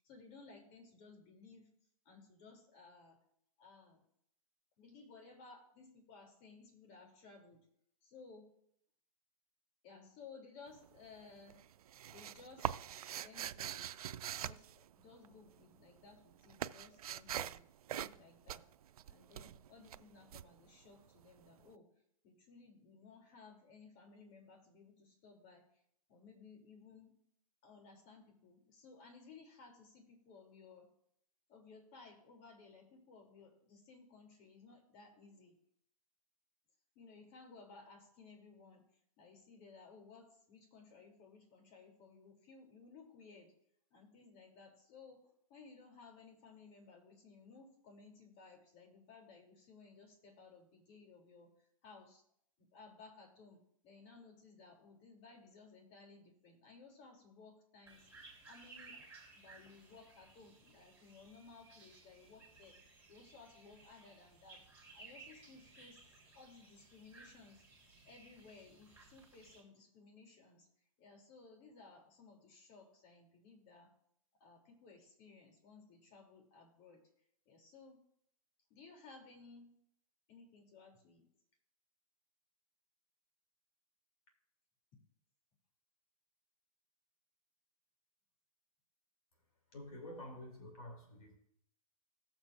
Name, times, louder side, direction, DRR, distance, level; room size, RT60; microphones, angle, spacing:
voice 1, 0.0-1.7 2.0-3.2 3.6-4.0 4.8-7.6 8.0-8.5 9.8-11.6 12.1-12.7 13.2-13.9 14.4-17.6 17.9-18.7 19.0-21.9 22.2-25.7 26.1-27.1 27.6-30.9 31.5-35.6 36.9-38.8 39.2-43.5 43.9-51.5 51.8-52.2 52.6-58.1 58.5-59.0 59.3-62.8 63.1-64.6 64.9-66.0 66.3-67.6 68.0-70.7 71.0-73.9 74.4-77.0 77.5-78.0 78.7-79.7 80.3-81.3, left 4 dB, 40° left, 3 dB, 2.8 m, -58 dB
sound 1, 10.7-11.2 11.5-15.6 15.8-21.4, right 10 dB, 80° right, 0.4 m, -43 dB
sound 2, 57.9-69.6, right 3 dB, 10° right, 2.6 m, -59 dB
voice 2, 89.7-91.4, left 1 dB, 90° left, 2 dB, 2.8 m, -49 dB
18.0 x 7.3 x 2.5 m, 0.69 s
hypercardioid pair, 135°, 19 cm